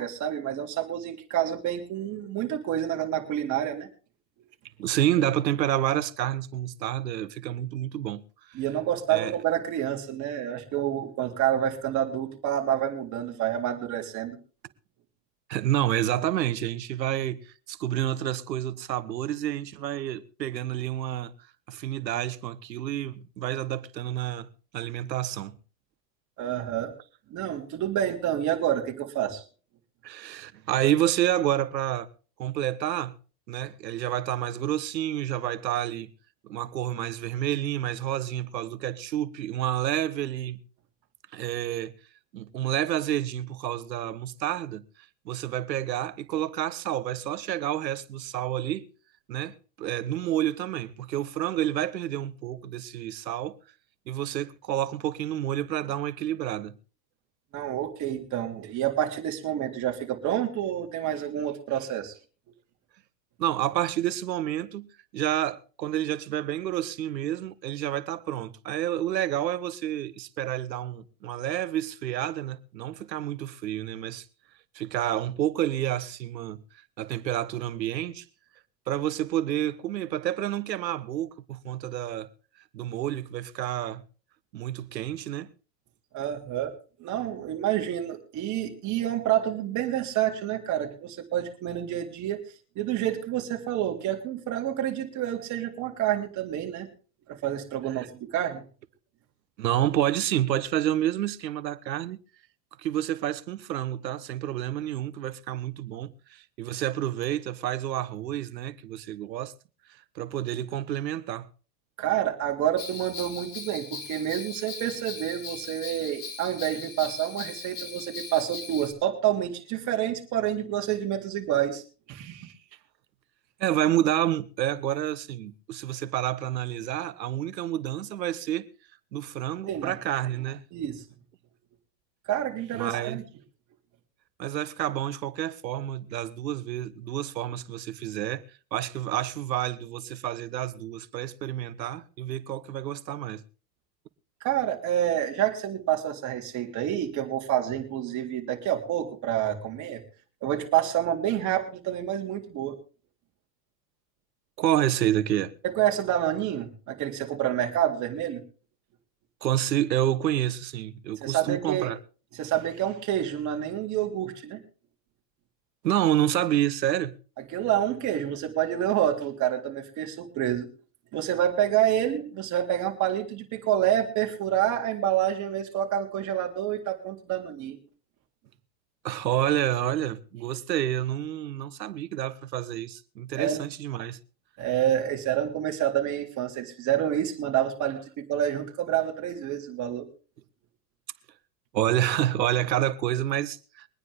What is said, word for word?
sabe? Mas é um saborzinho que casa bem com muita coisa na, na culinária, né? Sim, dá para temperar várias carnes com mostarda, fica muito, muito bom. E eu não gostava é... quando era criança, né? Eu acho que eu, quando o cara vai ficando adulto, o paladar vai mudando, vai amadurecendo. Não, exatamente. A gente vai descobrindo outras coisas, outros sabores, e a gente vai pegando ali uma afinidade com aquilo e vai adaptando na, na alimentação. Aham. Não, tudo bem, então. E agora, o que que eu faço? Aí você agora, para completar, né? Ele já vai estar mais grossinho, já vai estar ali uma cor mais vermelhinha, mais rosinha por causa do ketchup, uma leve ali, é, um um leve azedinho por causa da mostarda. Você vai pegar e colocar sal. Vai só chegar o resto do sal ali, né? é, no molho também, porque o frango ele vai perder um pouco desse sal e você coloca um pouquinho no molho para dar uma equilibrada. Não, ok, então. E a partir desse momento já fica pronto ou tem mais algum outro processo? Não, a partir desse momento, já quando ele já estiver bem grossinho mesmo, ele já vai estar pronto. Aí o legal é você esperar ele dar um- uma leve esfriada, né? Não ficar muito frio, né? Mas ficar um pouco ali acima da temperatura ambiente para você poder comer, até para não queimar a boca por conta da, do molho que vai ficar muito quente, né? Aham. Não, imagino. E, e é um prato bem versátil, né, cara? Que você pode comer no dia a dia e do jeito que você falou, que é com frango, acredito eu que seja com a carne também, né? Para fazer estrogonofe de carne. Não, pode sim, pode fazer o mesmo esquema da carne que você faz com frango, tá? Sem problema nenhum, que vai ficar muito bom. E você aproveita, faz o arroz, né, que você gosta, para poder ele complementar. Cara, agora tu mandou muito bem, porque mesmo sem perceber, você, ao invés de me passar uma receita, você me passou duas totalmente diferentes, porém de procedimentos iguais. É, vai mudar, é, agora assim, se você parar para analisar, a única mudança vai ser do frango para Sim, carne, né? isso. Cara, que Mas, interessante. mas vai ficar bom de qualquer forma, das duas vezes, duas formas que você fizer. Eu acho que acho válido você fazer das duas para experimentar e ver qual que vai gostar mais. Cara, é, já que você me passou essa receita aí, que eu vou fazer inclusive daqui a pouco para comer, eu vou te passar uma bem rápida também, mas muito boa. Qual receita que é? Você conhece o Danoninho? Aquele que você compra no mercado, vermelho? Consigo, eu conheço, sim. Eu Você costumo sabia que, comprar. você sabia que é um queijo, não é nem um iogurte, né? Não, eu não sabia, sério? Aquilo lá é um queijo, você pode ler o rótulo, cara, eu também fiquei surpreso. Você vai pegar ele, você vai pegar um palito de picolé, perfurar a embalagem, ao invés de colocar no congelador e tá pronto o Danoninho. Olha, olha, gostei. Eu não, não sabia que dava para fazer isso. Interessante demais. É, esse era um comercial da minha infância, eles fizeram isso, mandavam os palitos de picolé junto e cobrava três vezes o valor. Olha, olha cada coisa, mas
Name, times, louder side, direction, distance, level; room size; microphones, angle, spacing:
voice 1, 0.0-3.9 8.5-14.4 26.4-26.9 27.3-29.4 57.5-62.1 86.1-86.7 87.0-92.4 92.7-96.9 97.3-98.6 112.0-121.8 122.1-122.5 129.7-129.9 130.7-131.0 132.3-133.2 144.4-150.0 150.4-152.7 155.6-158.4 161.2-161.9 162.3-164.6 167.5-170.7 171.1-177.8 183.3-183.6 184.6-190.1, right 11 dB, 35° right, 3.4 m, -28 dB
voice 2, 4.8-8.2 8.5-8.6 9.1-9.4 15.5-21.3 21.7-24.5 24.7-25.6 30.0-32.1 32.4-33.1 33.5-36.1 36.5-40.6 41.3-41.9 42.3-44.8 45.2-48.9 49.3-53.6 54.1-56.7 63.4-74.2 74.7-76.6 77.0-78.2 78.9-82.3 82.7-84.0 84.5-85.5 98.0-98.1 99.6-102.2 102.8-109.5 110.1-111.5 123.6-128.7 129.1-130.6 132.7-133.2 134.4-138.4 138.7-143.4 154.6-155.5 159.4-162.0 165.8-167.1 179.0-184.2 191.7-193.9, right 12 dB, 85° right, 1.3 m, -29 dB
Bell, 112.8-118.9, left 5 dB, 40° left, 4.6 m, -39 dB
23.5 x 9.8 x 3.6 m
hypercardioid pair, 130°, 49 cm